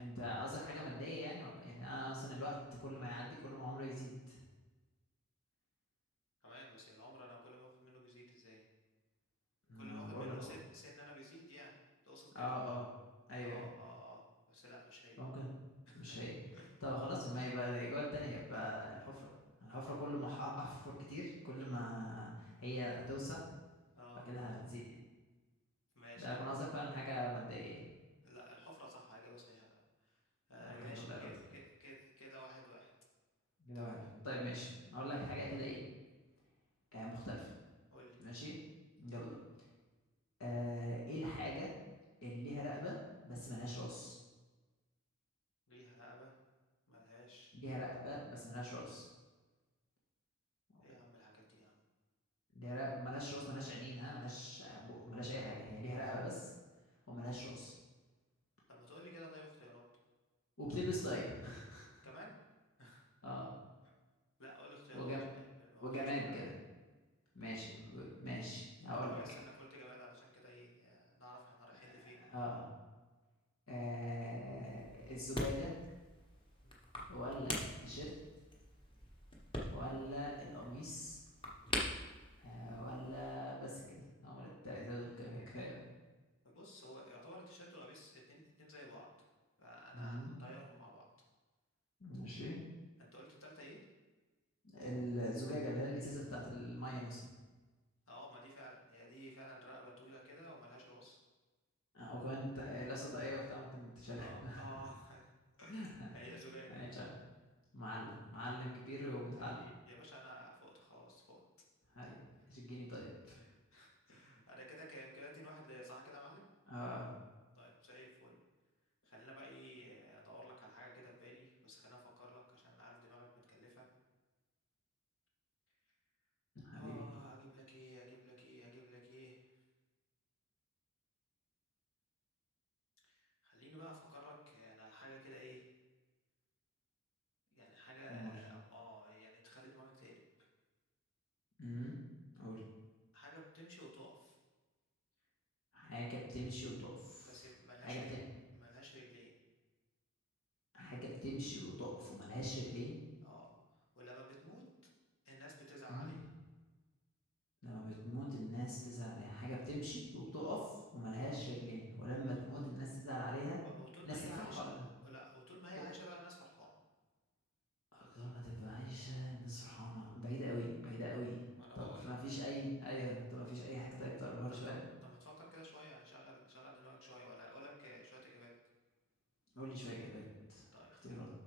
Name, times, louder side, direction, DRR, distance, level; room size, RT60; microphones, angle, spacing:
voice 1, 0.0-4.4 9.7-10.5 12.3-12.9 13.3-13.7 15.2-15.5 15.9-16.4 16.8-19.4 19.6-23.4 24.3-24.8 26.2-27.9 30.6-31.3 33.6-35.8 36.9-37.5 38.2-38.5 39.0-39.4 40.4-41.7 42.2-44.2 47.5-49.0 50.7-50.8 52.6-56.5 57.1-57.7 60.6-61.9 63.2-63.5 64.9-65.2 65.8-66.6 67.3-69.1 72.2-72.7 73.7-75.7 77.1-78.1 79.6-81.2 82.4-84.0 84.2-85.8 89.9-90.3 92.0-92.6 94.7-97.2 101.9-104.6 105.7-105.9 106.3-106.4 106.7-107.2 107.7-109.6 111.9-112.2 112.5-113.1 116.7-117.1 126.6-127.1 138.1-138.3 141.6-142.0 142.4-142.6 145.7-147.4 147.8-148.2 150.7-153.0 155.9-156.2 157.6-163.6 164.0-164.9 167.9-171.4 171.8-174.8 179.6-180.6 181.0-181.3, equal, 90° left, -5 dB, 1.9 m, -43 dB
voice 2, 6.4-8.6 9.8-12.5 13.4-15.2 15.9-16.1 16.5-16.8 24.0-24.3 25.9-26.3 28.2-30.2 30.5-32.9 37.9-38.2 45.7-46.4 46.9-47.6 50.8-51.7 58.7-59.8 62.0-62.4 62.8-63.1 64.4-65.1 65.6-66.4 68.9-72.2 76.6-76.8 86.4-89.3 89.6-91.1 93.0-93.8 98.1-101.2 102.1-102.3 104.2-105.3 105.6-106.8 109.4-111.4 113.4-116.5 117.5-118.3 119.0-123.9 126.7-129.4 133.0-135.7 137.5-140.5 143.1-144.4 147.2-148.2 148.5-149.3 153.2-153.6 154.0-154.6 155.2-156.3 159.5-159.6 160.4-160.5 162.1-162.4 163.6-164.7 165.0-166.8 171.6-172.4 174.5-178.5 180.7-180.9, equal, 70° left, -2 dB, 2.1 m, -55 dB
makeup cap, 74.6-83.4, left 1 dB, 25° left, 1.2 m, -45 dB
7.4 x 6.3 x 4.8 m, 1.2 s
head